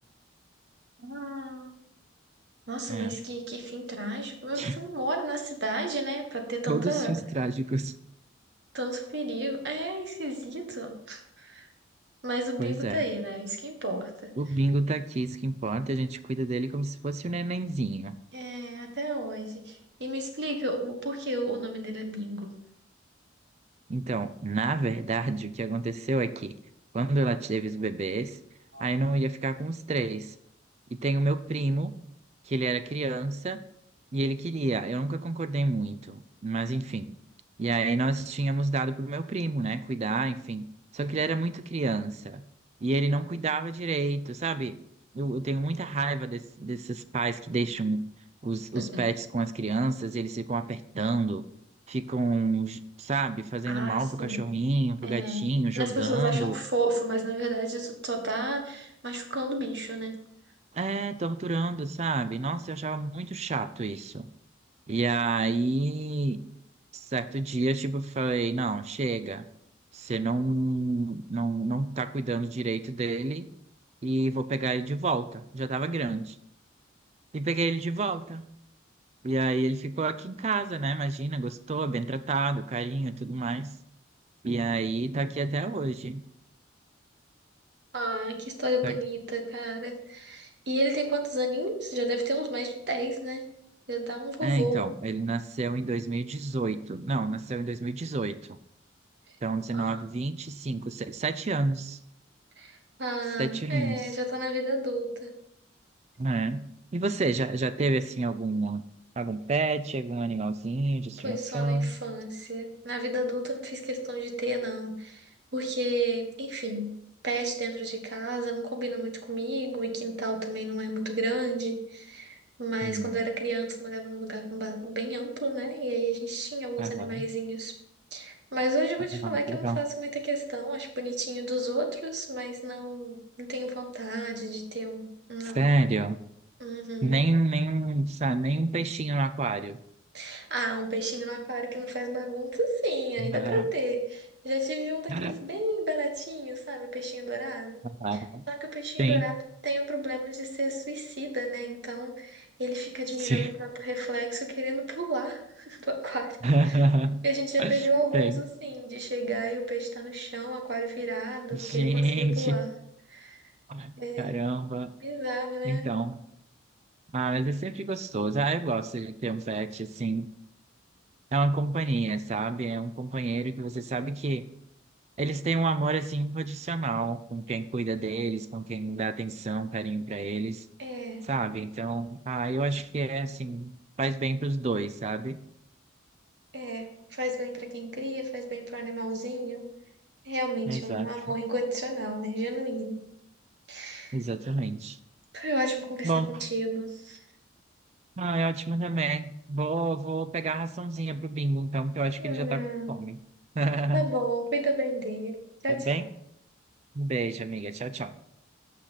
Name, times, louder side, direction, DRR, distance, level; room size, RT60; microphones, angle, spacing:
voice 1, 1.0-1.7 2.7-7.1 8.7-11.7 12.2-14.3 18.3-22.5 28.7-28.9 48.7-49.0 53.7-54.4 55.0-55.5 55.7-60.2 87.9-93.4 93.9-94.8 99.7-100.0 102.6-105.3 111.2-116.9 117.2-127.7 128.1-135.6 136.6-137.2 140.1-147.8 148.5-149.4 149.6-156.3 157.2-162.7 163.1-163.4 164.0-164.3 165.0-165.9 180.8-181.2 186.5-189.7 190.2-193.0 193.7-194.2 195.3-197.2 202.2-202.9 203.9-205.4 205.6-205.9, right 1 dB, 60° right, 4 dB, 1.4 m, -32 dB
voice 2, 6.7-7.9 12.6-13.0 14.4-18.1 23.9-26.5 26.9-28.4 28.8-30.4 30.9-31.9 32.4-33.6 34.1-37.1 37.6-40.7 40.9-42.4 42.8-44.8 45.1-48.0 48.4-51.4 51.9-56.5 60.7-64.3 64.9-66.4 66.9-69.4 69.9-73.5 74.0-76.4 77.3-78.5 79.2-83.7 84.4-86.2 88.8-89.0 94.4-98.4 99.4-102.0 103.4-104.0 106.2-106.6 106.9-108.8 109.2-111.9 122.8-123.2 126.8-127.3 129.2-129.8 135.4-136.2 137.0-139.8 143.2-143.6 145.1-145.3 148.0-148.4 149.0-149.3 153.2-153.5 156.4-157.2 157.6-157.9 158.1-158.4 161.5-162.6 163.7-164.9 165.6-166.2 167.1-170.3 171.3-174.4 175.2-180.7 181.2-185.4 190.7-191.3 194.1-195.0 196.0-196.3 198.2-203.2 203.6-204.0 205.7-206.1 206.9-208.1, right 3 dB, 35° right, 13 dB, 0.4 m, -29 dB
9.0 x 5.8 x 4.1 m, 0.74 s
head